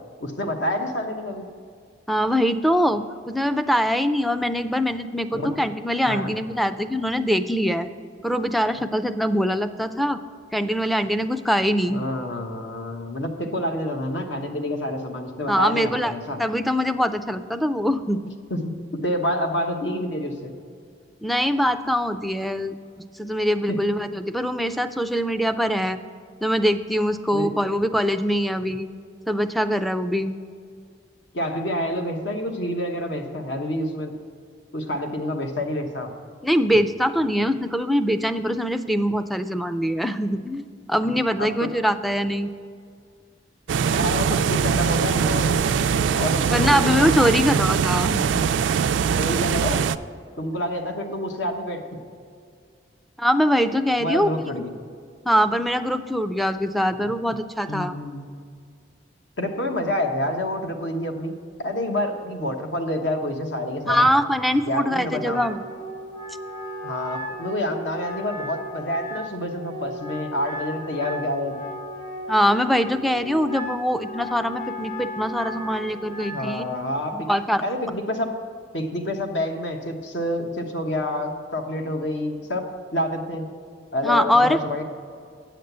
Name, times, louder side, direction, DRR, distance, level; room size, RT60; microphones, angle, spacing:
voice 1, 0.2-1.5 5.3-5.6 6.1-6.4 11.9-16.4 18.5-20.5 23.7-23.8 27.3-27.6 31.3-34.2 34.7-36.1 41.4-41.7 43.9-45.6 46.2-47.1 49.2-49.8 50.4-52.0 54.0-54.7 57.7-58.3 59.4-64.1 64.6-65.4 66.8-71.7 76.3-77.3 77.6-78.3 78.7-82.7 82.9-83.5 83.9-84.8, left 1 dB, 70° left, 4 dB, 1.2 m, -28 dB
voice 2, 2.1-7.9 8.2-10.2 10.5-12.0 15.5-16.1 16.4-18.2 21.2-22.7 23.2-26.0 26.4-28.9 29.3-30.3 36.4-40.6 40.9-42.5 46.5-48.4 53.2-54.3 55.3-58.0 63.9-65.6 72.3-76.7 77.1-77.6 84.0-84.6, equal, ahead, 9 dB, 0.4 m, -23 dB
sound 1, 43.7-50.0, right 6 dB, 85° right, 0.3 m, -22 dB
Wind instrument woodwind instrument, 64.8-76.5, left 1 dB, 50° left, 2.7 m, -35 dB
9.1 x 6.6 x 6.7 m, 2.2 s
head